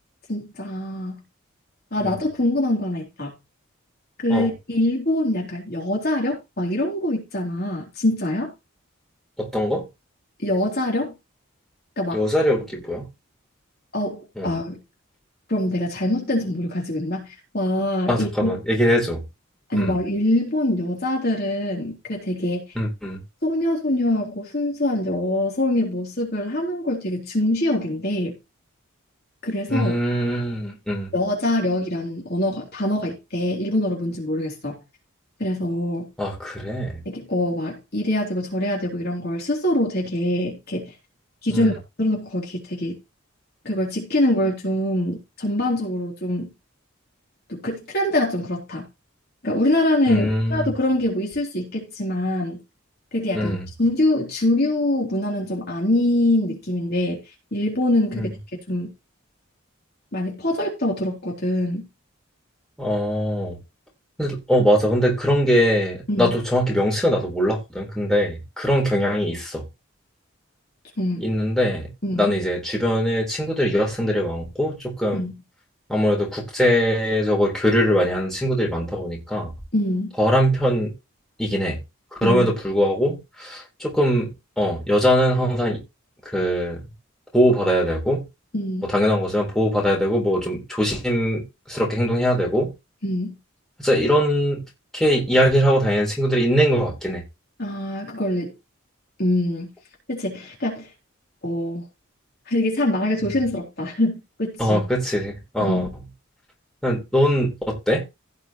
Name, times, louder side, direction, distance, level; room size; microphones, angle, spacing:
voice 1, 0.3-1.2 1.9-3.3 4.2-8.5 10.4-11.1 12.0-12.2 13.9-14.8 15.5-18.6 19.7-22.6 23.4-28.4 29.4-30.0 31.1-34.8 35.4-36.1 37.1-40.9 41.4-41.7 42.0-43.0 43.6-46.5 47.5-48.9 49.4-52.6 53.1-57.2 57.5-58.3 58.7-58.9 60.1-61.9 66.1-66.3 71.0-71.3 72.0-72.3 75.1-75.3 79.7-80.1 82.2-82.5 88.5-88.9 93.0-93.4 97.6-98.5 99.2-99.7 100.1-100.9 101.4-101.8 102.5-104.8 105.6-105.9, left 1 dB, 50° left, 3.7 m, -24 dB
voice 2, 9.4-9.8 12.1-13.1 14.4-14.5 18.1-19.2 19.7-19.9 22.7-23.2 29.7-31.1 36.2-37.0 41.5-41.7 50.1-50.7 53.3-53.6 58.1-58.3 62.8-63.6 64.2-69.6 71.2-71.9 72.2-75.3 75.9-79.5 80.2-80.9 81.4-81.8 82.2-85.8 86.3-86.8 87.3-88.2 88.8-91.4 91.7-92.7 93.8-94.6 94.9-97.2 103.2-103.3 104.6-105.9 106.8-108.1, equal, ahead, 4.6 m, -21 dB
17.0 x 6.1 x 3.2 m
head